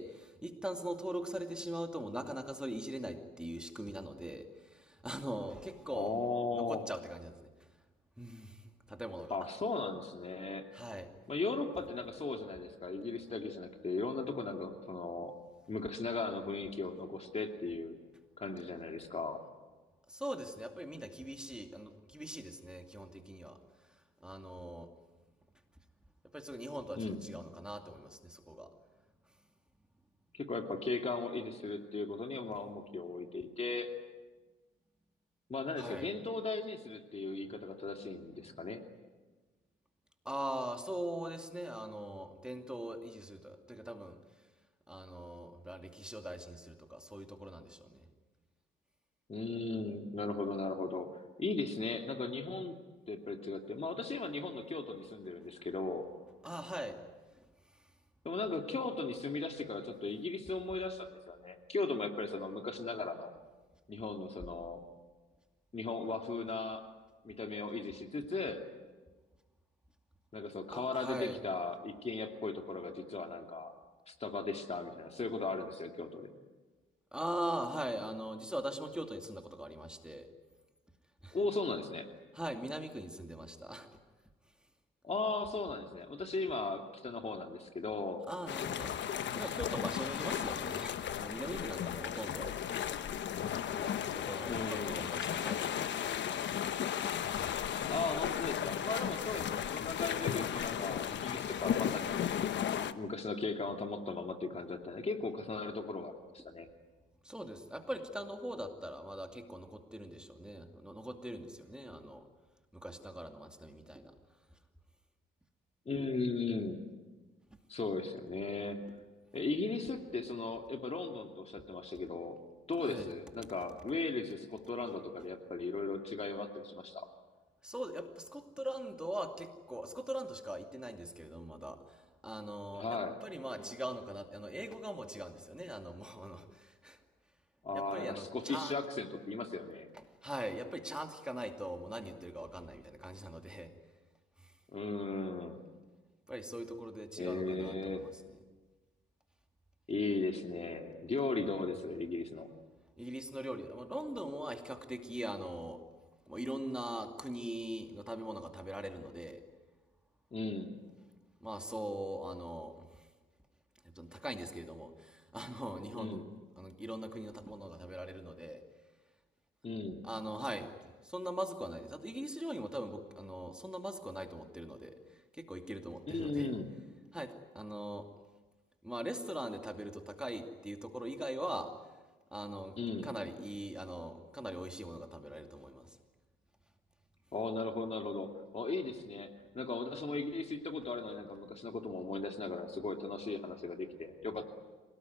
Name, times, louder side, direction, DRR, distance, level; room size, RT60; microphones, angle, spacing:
voice 1, 0.0-6.1 6.5-7.4 8.2-9.4 10.7-11.1 20.1-23.6 24.2-24.9 26.3-28.7 35.8-36.1 38.4-38.5 40.2-44.2 44.9-48.0 56.4-57.0 57.3-57.4 70.7-71.4 77.1-80.3 81.2-81.4 82.3-83.9 88.3-88.9 89.3-92.5 93.0-93.2 93.7-96.7 107.2-112.3 112.7-114.1 122.8-123.1 127.6-137.0 137.7-138.8 140.2-143.7 144.4-144.5 146.3-148.1 153.0-155.8 156.3-159.4 161.4-163.0 163.8-166.2 166.6-168.6 170.0-170.7 171.0-175.0 175.4-176.5 177.1-178.1 178.8-181.7 182.3-182.7 183.0-186.0, equal, 5° right, 4 dB, 2.6 m, -42 dB
voice 2, 5.9-6.8 9.3-10.6 11.3-15.3 15.7-18.0 18.4-19.4 26.9-27.2 30.3-33.9 35.5-38.8 49.3-52.8 53.1-56.1 58.2-63.3 63.9-64.8 65.7-66.8 67.2-68.6 70.3-73.7 74.1-76.3 81.3-82.1 85.0-88.3 94.5-95.1 97.9-102.2 102.8-106.7 115.9-116.8 117.7-118.9 119.3-122.4 122.7-127.1 132.7-133.2 137.6-139.9 144.7-145.6 147.2-148.0 149.9-152.5 160.3-160.8 165.9-166.3 169.6-170.0 176.0-176.8 182.8-183.1 187.3-189.3 189.5-194.4, left 3 dB, 30° left, 5 dB, 2.7 m, -37 dB
sound 1, 88.5-102.9, left 9 dB, 65° left, 1.2 m, -35 dB
26.5 x 18.5 x 9.5 m, 1.2 s
cardioid pair, 90°, 20 cm